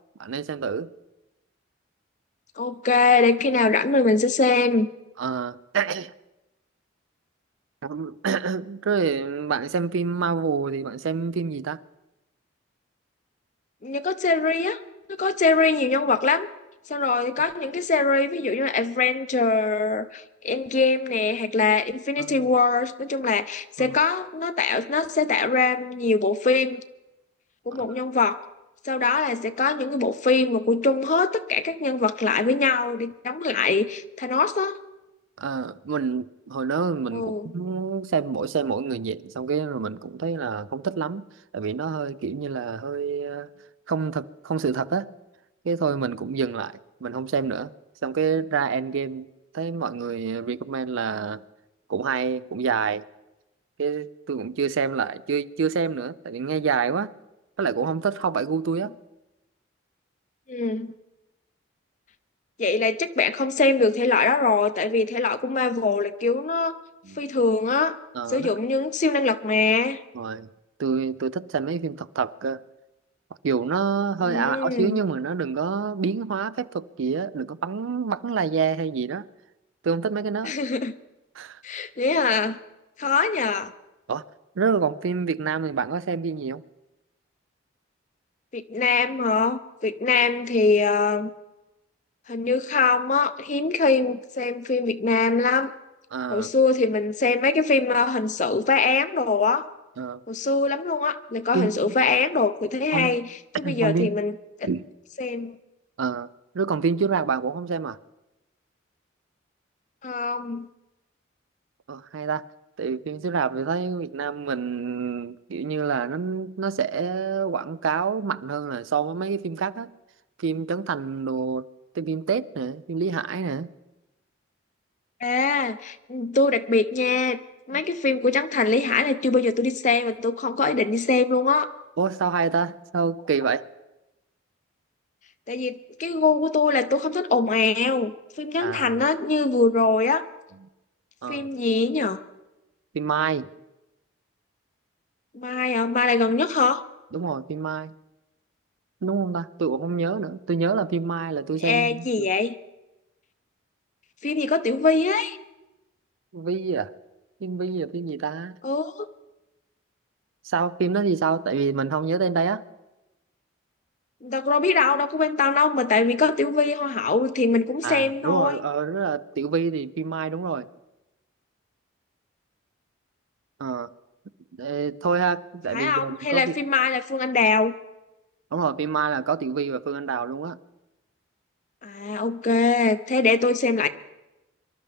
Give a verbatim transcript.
Bạn nên xem thử. Ok, để khi nào rảnh rồi mình sẽ xem. À, rồi bạn xem phim Marvel thì bạn xem phim gì ta? Như có series á, nó có series nhiều nhân vật lắm. Xong rồi có những cái series ví dụ như là Avengers, Endgame nè, hoặc là Ờ, Infinity Wars. Nói chung là ờ, sẽ có nó tạo nó sẽ tạo ra nhiều bộ phim của một nhân vật. Sau đó là sẽ có những cái bộ phim mà của chung hết tất cả các nhân vật lại với nhau để chống lại Thanos á. à, mình hồi đó mình cũng Ừ. xem mỗi xem mỗi người nhện, xong cái rồi mình cũng thấy là không thích lắm, tại vì nó hơi kiểu như là hơi ờ, không thật, không sự thật á. Cái thôi mình cũng dừng lại, mình không xem nữa. Xong cái ra Endgame, thấy mọi người recommend là cũng hay, cũng dài. Cái tôi cũng chưa xem lại, chưa chưa xem nữa tại vì nghe dài quá, với lại cũng không thích, không phải gu tôi á. Ừ. Vậy là chắc bạn không xem được thể loại đó rồi, tại vì thể loại của Marvel là kiểu nó phi thường á, sử Ờ, nó dụng những siêu năng lực mà. rồi, tôi tôi thích xem mấy phim thật thật cơ, mặc dù nó hơi ảo ảo xíu nhưng Ừ. mà nó đừng có biến hóa phép thuật gì á, đừng có bắn bắn laser hay gì đó, tôi không thích mấy cái đó. Vậy à, khó nhờ. Ủa, nếu còn phim Việt Nam thì bạn có xem phim gì không? Việt Nam hả? Việt Nam thì ờ, hình như không á, hiếm khi xem phim Việt Nam lắm. Hồi À, xưa thì mình xem mấy cái phim ờ, hình sự phá án đồ á. à, Hồi xưa lắm luôn á, là coi hình phim sự phá án đồ thì thấy còn hay. Chứ bây giờ còn thì phim mình ít xem. à, rồi còn phim chiếu rạp bạn cũng không xem à? Không. Ờ, hay ta, tại vì phim chiếu rạp thì thấy Việt Nam mình kiểu như là nó nó sẽ quảng cáo mạnh hơn là so với mấy cái phim khác á, phim Trấn Thành đồ, cái phim Tết nè, phim Lý Hải nè. À, tôi đặc biệt nha. Mấy cái phim của Trấn Thành Lý Hải là chưa bao giờ tôi đi xem và tôi không có ý định đi xem luôn á. Ủa sao hay ta, sao kỳ vậy? Tại vì cái gu của tôi là tôi không thích ồn ào. Phim Trấn Thành À, á, như vừa rồi á. ờ, Phim gì ấy nhở? phim Mai. Mai à? Mai là gần nhất hả? Đúng rồi, phim Mai, đúng không ta, tôi cũng không nhớ nữa, tôi nhớ là phim Mai là tôi À, xem. gì vậy? Phim gì có Tiểu Vy ấy? Vi à, phim Vi là phim gì ta? Ừ. Sao phim đó thì sao, tại vì mình không nhớ tên đây á. Đâu có biết đâu, đâu có quan tâm đâu. Mà tại vì có Tiểu Vy Hoa hậu thì mình cũng À xem đúng rồi, thôi. ờ, đó là Tiểu Vi thì phim Mai đúng rồi. Ờ, ê, thôi ha, tại Phải vì giờ không? Hay có là phim, phim Mai là Phương Anh Đào? đúng rồi, phim Mai là có Tiểu Vi và Phương Anh Đào luôn á. À ok. Thế để tôi xem lại.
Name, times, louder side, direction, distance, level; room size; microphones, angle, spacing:
voice 1, 0.2-0.9 5.2-6.1 7.8-11.8 22.2-22.5 23.8-24.0 35.4-41.2 41.5-43.5 43.9-45.1 45.6-46.7 47.0-47.7 48.0-49.3 49.5-51.4 51.9-53.0 53.8-57.1 57.6-58.9 67.0-67.2 68.1-68.5 70.1-70.5 70.8-72.6 73.4-79.3 79.8-80.5 81.4-81.6 84.1-84.2 84.6-86.6 96.1-96.5 100.0-100.2 101.5-101.8 102.9-103.1 103.6-104.2 104.6-104.8 106.0-106.3 106.5-108.0 111.9-112.4 112.8-119.9 120.4-121.7 121.9-123.7 132.0-133.6 138.6-139.0 141.2-141.5 142.9-143.5 147.1-147.9 149.0-152.3 156.3-156.9 157.4-158.6 160.4-162.6 167.8-170.7 173.6-173.9 174.6-176.6 178.5-180.6, right 5 dB, 85° right, 0.5 m, -27 dB
voice 2, 2.6-4.9 13.8-14.8 15.1-16.5 16.9-26.8 27.7-28.4 28.8-34.8 37.1-37.5 60.5-60.9 62.6-66.8 67.2-68.0 68.3-70.0 74.2-75.0 80.4-80.9 81.6-82.6 83.0-83.7 88.5-91.3 92.3-95.7 96.3-99.7 100.3-103.3 103.6-104.3 104.6-104.7 105.2-105.6 110.0-110.7 125.2-127.4 127.7-131.7 135.5-140.3 141.3-142.2 145.3-146.8 151.6-152.5 154.2-155.4 158.6-159.1 164.2-168.6 175.7-177.7 181.8-183.9, left 4 dB, 40° left, 0.5 m, -22 dB
25.0 x 12.5 x 3.5 m
head